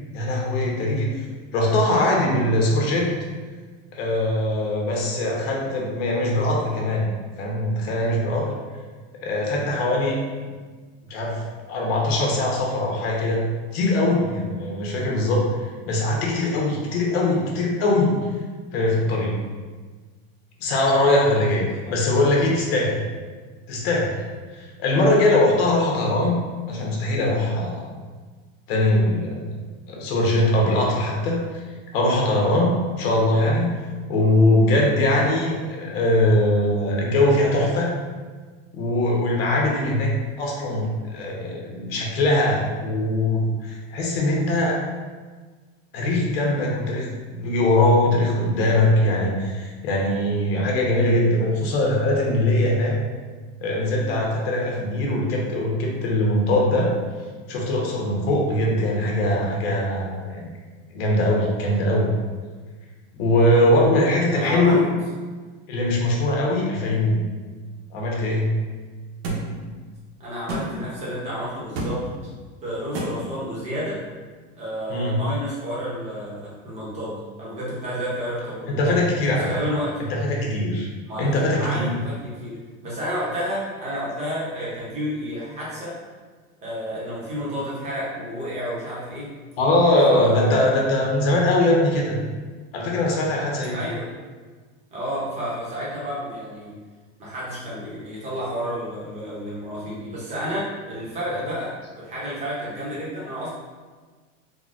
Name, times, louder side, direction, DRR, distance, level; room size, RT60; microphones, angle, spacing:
voice 1, 0.1-1.2 1.5-3.1 3.9-7.1 7.4-8.5 9.1-10.2 10.4-10.5 11.1-11.4 11.7-13.4 13.7-15.4 15.9-18.1 18.7-19.4 20.6-23.1 23.7-24.2 24.5-26.4 26.7-27.9 28.7-29.4 29.9-31.6 31.9-33.8 34.1-37.9 38.7-40.1 40.4-44.8 45.9-52.9 53.6-56.9 57.5-60.4 60.9-62.1 63.1-64.8 65.7-67.3 67.9-68.5 74.9-75.2 78.7-79.5 80.1-80.9 81.2-81.9 89.6-92.2 92.7-93.8, left 1 dB, 70° left, -2 dB, 0.8 m, -21 dB
voice 2, 64.3-64.9 70.2-72.1 72.6-74.0 74.5-79.0 79.4-80.0 81.1-82.6 82.8-85.9 86.6-89.3 90.1-90.8 93.7-94.1 94.9-96.7 97.2-103.5, equal, 20° right, -7 dB, 0.8 m, -30 dB
sound 1, 69.2-69.4 70.5-70.6 71.7-71.9 72.9-73.1, right 2 dB, 65° right, 0.7 m, -27 dB
3.8 x 2.1 x 2.4 m, 1.4 s
supercardioid pair, 165°, 31 cm